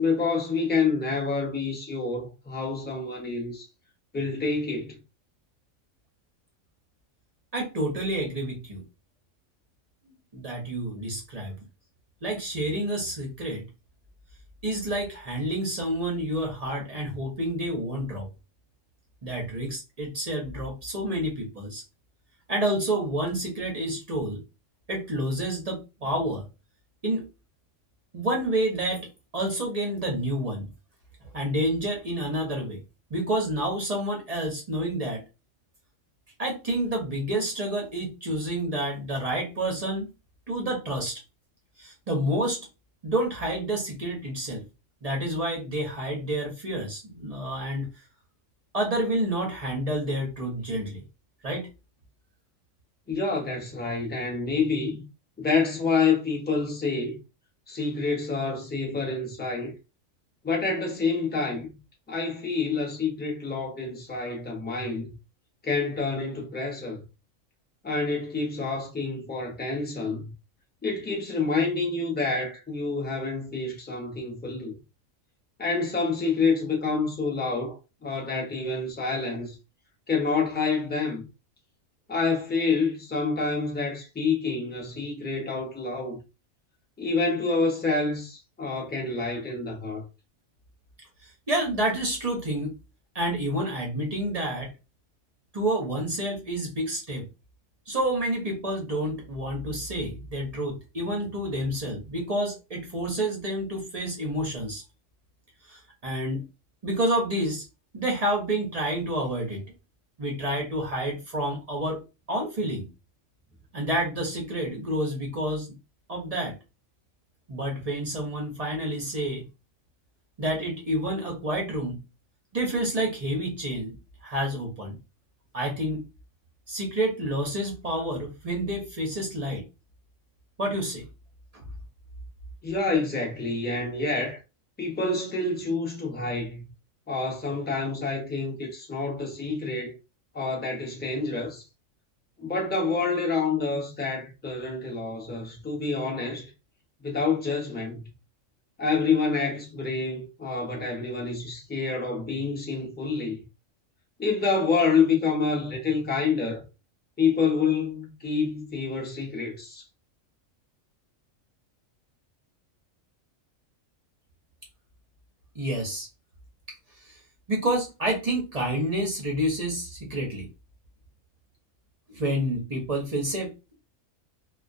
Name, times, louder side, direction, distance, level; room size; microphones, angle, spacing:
voice 1, 0.0-3.6 4.1-5.0 53.1-55.0 55.4-57.2 57.7-59.7 60.4-61.8 62.1-65.1 65.6-67.0 67.8-70.3 70.8-74.7 75.6-77.8 78.0-79.6 80.1-81.2 82.1-86.2 87.0-90.0 132.6-134.4 134.8-136.6 137.1-140.0 140.3-141.6 142.4-146.5 147.0-148.0 148.8-153.4 154.2-156.6 157.2-159.8, left 4 dB, 10° left, 0.4 m, -27 dB
voice 2, 7.5-8.8 10.3-11.6 12.2-13.7 14.6-18.3 19.2-21.8 22.5-24.4 24.9-26.5 27.0-27.3 28.1-29.1 29.3-30.7 31.2-32.8 33.1-35.2 36.4-40.1 40.5-41.2 41.8-42.6 43.0-44.6 45.0-47.9 48.7-51.0 51.4-51.7 91.2-92.8 93.1-94.7 95.5-97.3 97.9-104.8 105.7-106.4 106.8-107.6 107.9-109.6 110.2-112.0 112.3-112.9 113.7-115.7 116.1-116.6 117.5-119.4 120.4-122.0 122.5-125.0 125.5-126.1 126.7-129.6 130.6-131.1 131.5-131.6 165.5-166.1 167.0-167.2 167.5-170.5 172.1-173.7, right 1 dB, 45° right, 0.5 m, -29 dB
2.3 x 2.2 x 2.5 m
omnidirectional pair, 1.4 m